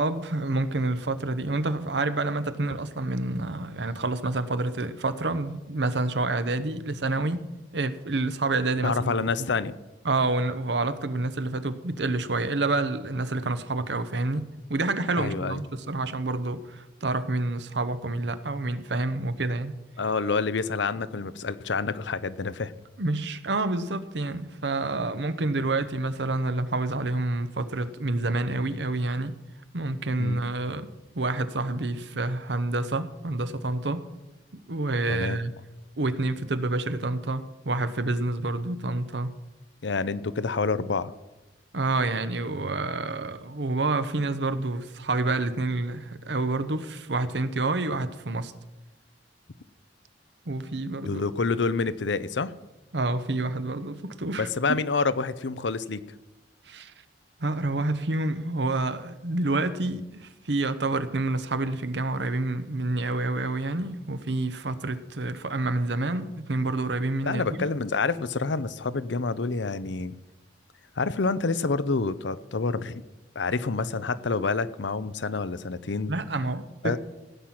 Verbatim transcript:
اب ممكن الفترة دي، وانت عارف بقى لما انت بتنقل اصلا من يعني تخلص مثلا فترة فترة مثلا سواء اعدادي لثانوي، إيه، الاصحاب اعدادي تعرف مثلا، على ناس تانية. اه ون- وعلاقتك بالناس اللي فاتوا بتقل شوية الا بقى الناس اللي كانوا صحابك قوي، فاهمني؟ ودي حاجة حلوة مش ايوه وحشة ايوه. الصراحة، عشان برضو تعرف مين اصحابك ومين لا ومين فاهم وكده يعني. اه اللي هو اللي بيسأل عنك واللي ما بيسألش عنك والحاجات دي انا فاهم. مش اه بالظبط يعني، فممكن دلوقتي مثلا اللي محافظ عليهم فترة من زمان قوي قوي يعني، ممكن امم. آه، واحد صاحبي في هندسة هندسة طنطا، و... تمام. واتنين في طب بشري طنطا، واحد في بيزنس برضو طنطا. يعني انتوا كده حوالي أربعة. اه يعني و... وبقى في ناس برضو صحابي بقى الاتنين قوي برضو، في واحد في ام تي اي وواحد في ماست، وفي دول برضو دول- كل دول من ابتدائي صح؟ اه وفي واحد برضو في اكتوبر. بس بقى مين أقرب واحد فيهم خالص ليك؟ أقرب واحد فيهم هو دلوقتي، في يعتبر اتنين من أصحابي اللي في الجامعة قريبين مني أوي أوي أوي يعني، وفي فترة الف- أما من زمان اتنين برضو قريبين لا مني أنا أوي. بتكلم من عارف بصراحة إن أصحاب الجامعة دول يعني، عارف اللي هو أنت لسه برضو تعتبر عارفهم مثلا حتى لو بقالك معاهم سنة ولا سنتين. لا ما هو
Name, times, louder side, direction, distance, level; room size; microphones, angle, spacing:
voice 1, 0.0-7.4 7.7-9.3 10.0-19.7 23.0-29.4 29.7-34.1 34.5-35.5 36.0-39.4 41.7-48.5 50.5-51.2 52.9-54.8 56.7-56.9 57.4-67.6 76.1-77.0, right 2 dB, 70° right, 1.0 m, -28 dB
voice 2, 8.8-9.7 15.2-15.6 20.0-22.7 30.2-30.4 35.1-35.4 39.8-41.1 51.0-52.5 54.4-56.0 67.2-70.2 71.0-73.0 73.3-76.1 76.8-77.0, left 4 dB, 90° left, 0.7 m, -28 dB
16.5 x 6.0 x 8.7 m
head